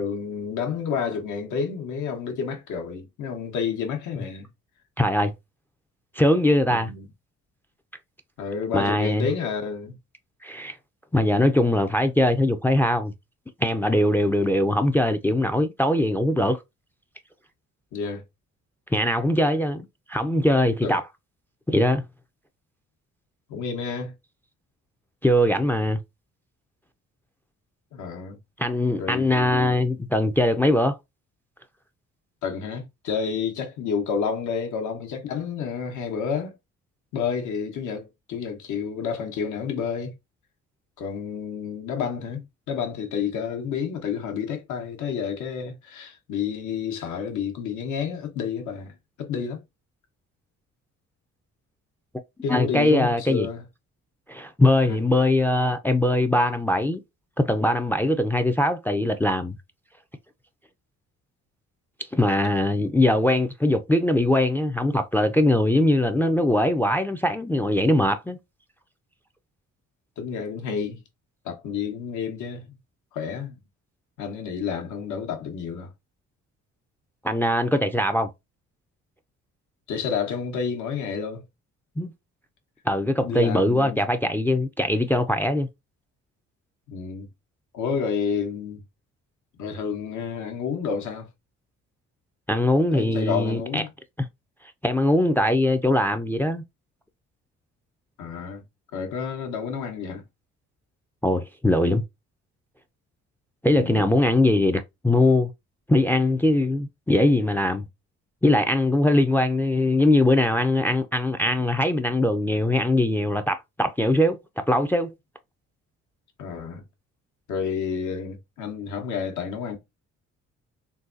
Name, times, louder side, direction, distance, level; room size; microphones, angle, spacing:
voice 1, 0.0-4.5 6.8-7.1 8.4-10.0 17.9-18.2 20.8-21.0 23.5-24.1 27.9-28.4 29.0-29.8 32.4-36.5 37.1-40.1 41.0-49.6 52.4-53.6 54.8-55.0 70.2-71.0 71.4-72.8 73.1-73.6 74.2-75.9 79.9-81.4 83.2-84.0 86.9-87.3 87.7-88.8 89.6-91.3 92.9-93.9 98.2-98.6 98.9-100.2 103.7-104.2 116.4-116.8 117.5-119.8, left 6 dB, 75° left, 1.0 m, -30 dB
voice 2, 5.0-5.3 6.2-6.9 8.7-9.3 10.4-10.8 11.1-13.1 13.6-16.6 18.9-21.0 21.7-22.0 25.2-26.0 28.6-31.0 52.5-53.5 54.3-57.0 57.4-59.6 62.1-68.4 77.2-78.3 82.0-82.1 82.9-85.7 92.5-93.8 94.8-96.6 101.2-102.0 103.6-105.5 105.9-107.9 108.4-114.4 114.7-115.1, left 1 dB, 5° left, 0.4 m, -21 dB
3.9 x 2.2 x 2.5 m
cardioid pair, 90°, 30 cm